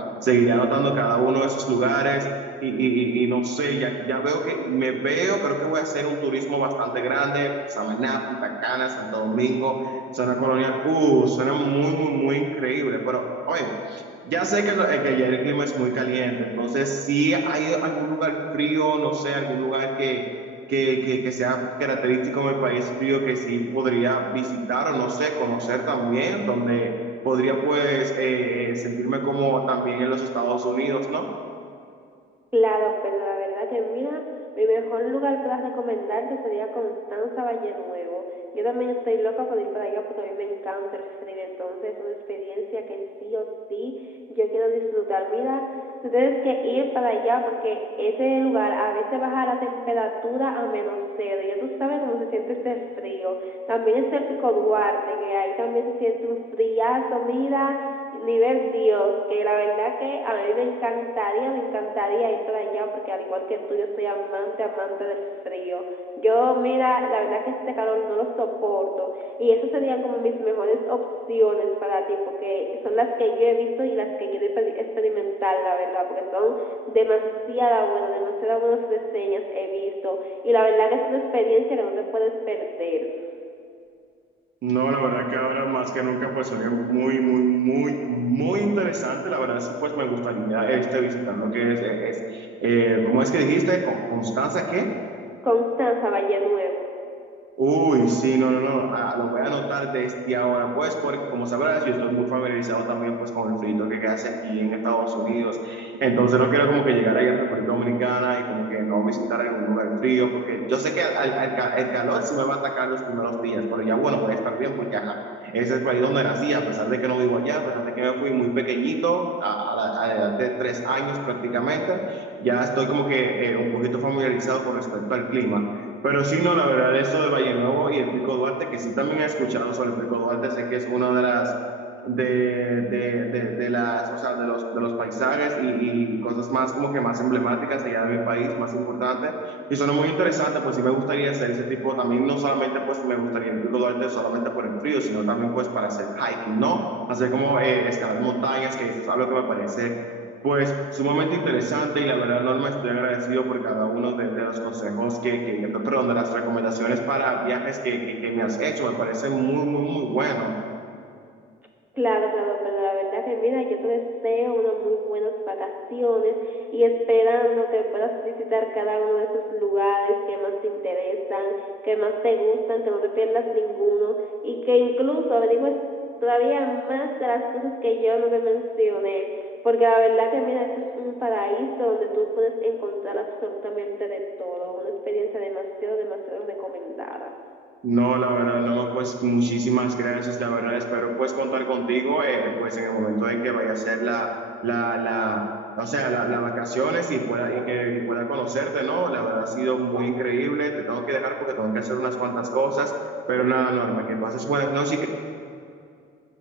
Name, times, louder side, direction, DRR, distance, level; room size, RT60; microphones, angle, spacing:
voice 1, 0.2-2.3 2.6-20.2 20.7-26.9 27.2-31.3 84.6-94.9 97.6-115.2 115.4-131.5 132.0-139.3 139.7-146.8 147.1-149.9 150.4-160.5 187.8-194.3 194.6-195.5 195.8-202.9 203.3-205.1, right 3 dB, 60° right, 4 dB, 0.9 m, -24 dB
voice 2, 32.5-34.2 34.6-38.2 38.5-44.0 44.4-45.6 46.0-57.8 58.1-65.2 65.4-65.8 66.2-69.1 69.4-71.0 71.3-80.2 80.4-83.1 95.4-96.9 161.9-166.3 166.7-171.5 171.8-174.1 174.4-175.8 176.2-179.2 179.6-187.3, equal, 10° right, 2 dB, 1.1 m, -24 dB
7.4 x 6.6 x 6.8 m, 2.3 s
cardioid pair, 90°, 20 cm